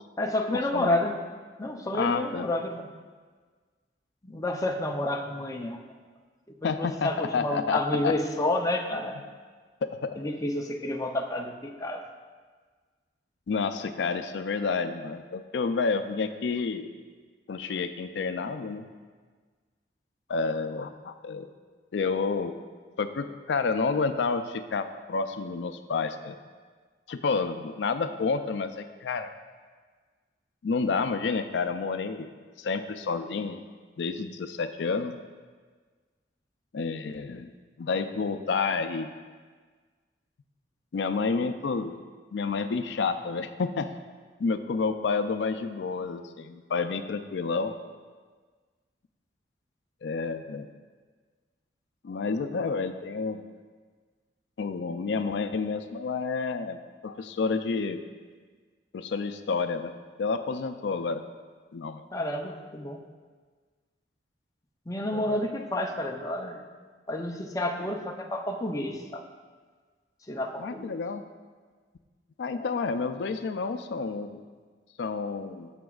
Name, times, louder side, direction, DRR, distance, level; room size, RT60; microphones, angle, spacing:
voice 1, 0.2-1.2 1.6-2.9 4.2-5.8 6.6-9.3 10.2-12.0 62.1-63.0 64.9-66.6 67.1-69.2 70.3-70.9 72.5-72.7, left 1 dB, 20° left, 2 dB, 0.6 m, -30 dB
voice 2, 1.9-2.5 6.6-8.1 9.8-10.2 13.5-16.8 17.5-18.9 20.3-21.5 21.9-22.5 23.0-26.4 27.1-29.3 30.6-32.3 32.6-33.6 34.0-35.2 36.7-37.5 37.8-39.1 40.9-42.0 42.3-43.9 44.4-47.7 50.0-50.7 52.0-53.4 54.6-58.0 58.9-59.9 60.2-61.2 61.7-62.0 65.1-65.4 70.6-71.2 72.4-74.4 75.0-75.7, left 4 dB, 85° left, 9 dB, 0.4 m, -29 dB
13.5 x 6.0 x 2.4 m, 1.5 s
head